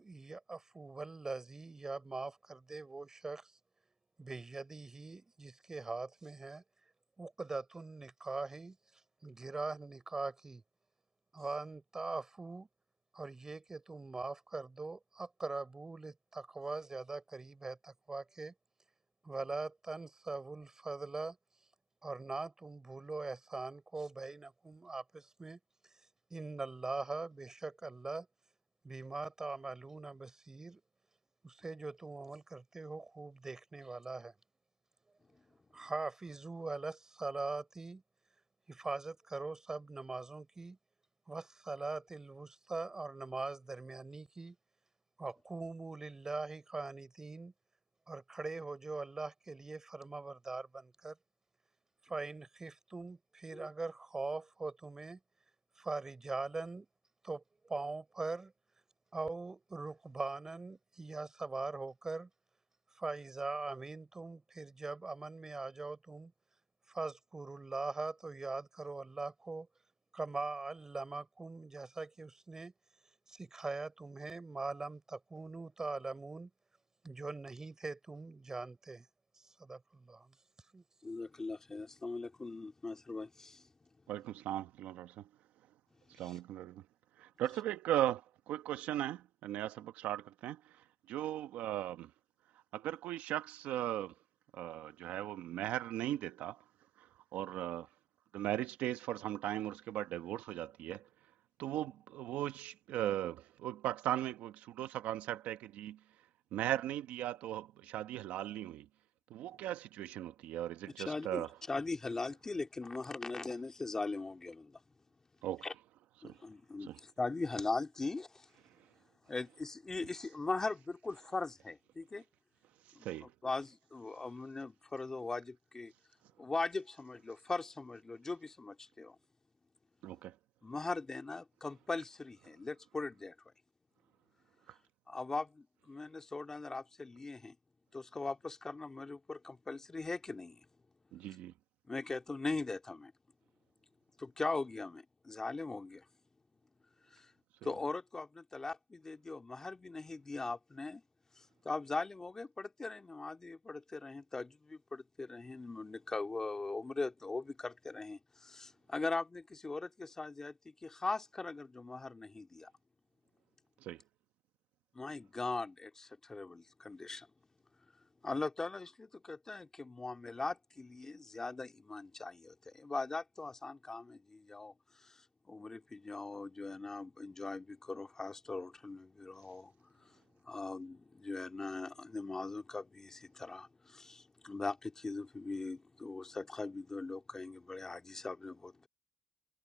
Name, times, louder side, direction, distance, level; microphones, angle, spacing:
voice 1, 0.0-3.5 4.2-6.6 7.2-8.8 9.2-10.6 11.3-12.7 13.1-18.5 19.2-21.4 22.0-25.6 26.3-28.3 28.8-30.8 31.4-34.3 35.7-38.0 38.7-40.8 41.3-44.6 45.2-47.5 48.1-51.2 52.0-55.2 55.8-56.9 57.2-58.5 59.1-62.3 63.0-66.3 66.9-69.7 70.1-72.7 73.3-76.5 77.0-79.0 79.4-80.3 80.7-80.8, right 3 dB, 20° right, 4.0 m, -42 dB
voice 2, 81.0-83.7 86.1-86.4 111.0-114.8 115.6-115.7 116.2-118.5 119.3-122.2 122.9-125.9 126.4-129.1 130.6-133.3 135.1-137.6 137.9-140.6 141.9-143.1 144.2-146.0 147.1-147.3 147.6-151.0 151.4-160.5 160.8-162.7 164.9-167.3 168.2-179.7 180.0-188.9, left 3 dB, 20° left, 2.9 m, -40 dB
voice 3, 84.1-85.2 86.2-86.8 87.2-90.6 91.1-92.1 92.7-94.1 94.5-96.6 97.0-97.1 97.3-97.9 98.3-101.0 101.6-106.0 106.5-108.9 109.3-111.5 115.4-115.7 116.2-116.4 116.8-117.0 123.0-123.3 130.0-130.3 141.1-141.5 163.8-164.0, right 13 dB, 90° right, 1.0 m, -38 dB
cardioid pair, 115°, 3 cm